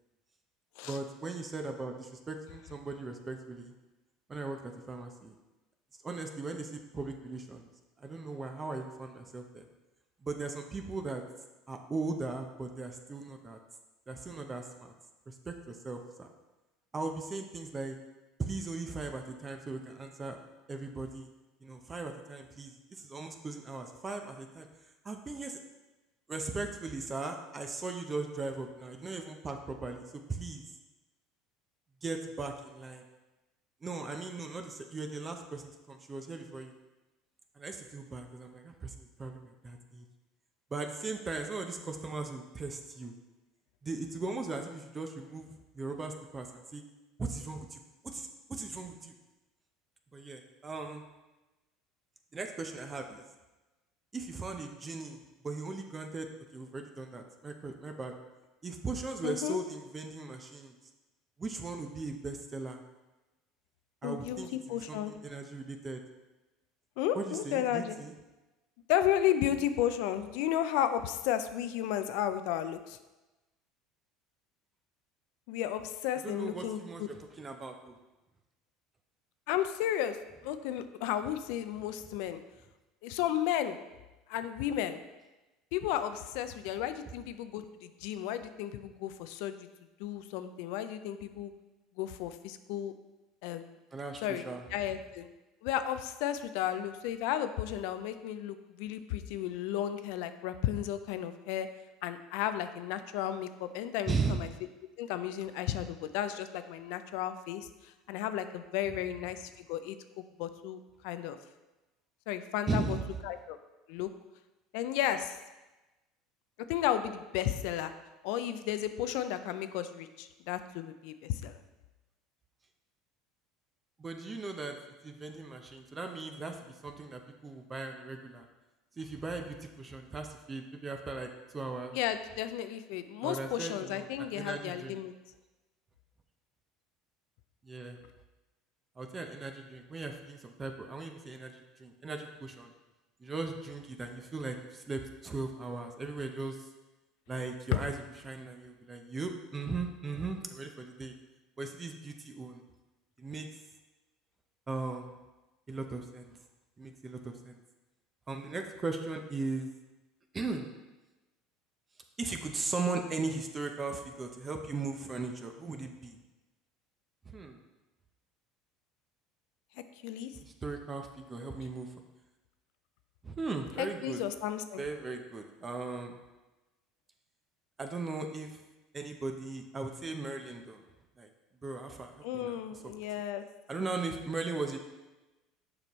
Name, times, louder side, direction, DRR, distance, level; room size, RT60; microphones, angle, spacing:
voice 1, 0.8-3.7 4.3-5.3 6.0-7.7 8.0-9.7 10.2-11.2 11.7-13.6 14.1-14.9 15.3-16.3 16.9-18.0 18.4-20.4 20.7-21.3 21.6-24.7 25.0-25.6 26.3-30.6 32.0-33.0 33.8-36.7 37.5-40.1 40.7-43.1 43.8-46.8 47.2-49.1 50.1-51.0 52.3-53.2 54.1-55.2 55.4-58.2 58.6-60.8 61.4-62.8 64.0-66.0 67.1-68.1 76.2-78.0 93.9-94.6 104.1-104.4 112.7-113.0 124.0-124.8 125.0-128.5 129.0-132.0 133.2-135.0 137.6-138.0 139.0-142.7 143.2-146.7 147.3-151.1 151.6-152.6 153.2-153.6 154.7-155.1 155.7-156.3 156.8-157.6 158.3-159.7 160.3-160.7 162.2-166.2 167.3-167.6 170.4-171.9 173.2-174.2 174.8-176.2 177.8-178.6 178.9-180.8 181.2-181.3 181.6-182.9 183.7-184.8, right 3 dB, 25° right, 4 dB, 0.7 m, -38 dB
voice 2, 59.2-59.6 64.0-65.1 67.0-68.0 68.9-73.0 75.5-77.1 79.5-82.4 83.0-83.8 84.3-85.0 85.7-89.5 90.0-91.5 92.0-92.9 93.4-93.8 94.2-94.4 94.7-95.3 95.6-101.7 102.0-104.5 105.0-111.4 112.3-113.0 113.2-113.6 113.9-114.1 114.7-115.4 116.7-117.9 118.2-121.6 131.9-135.1 147.7-147.8 170.0-170.3 173.8-174.8 182.2-183.4, left 11 dB, 75° left, 11 dB, 0.4 m, -33 dB
6.9 x 5.2 x 3.1 m, 1.1 s
supercardioid pair, 95°, 0 cm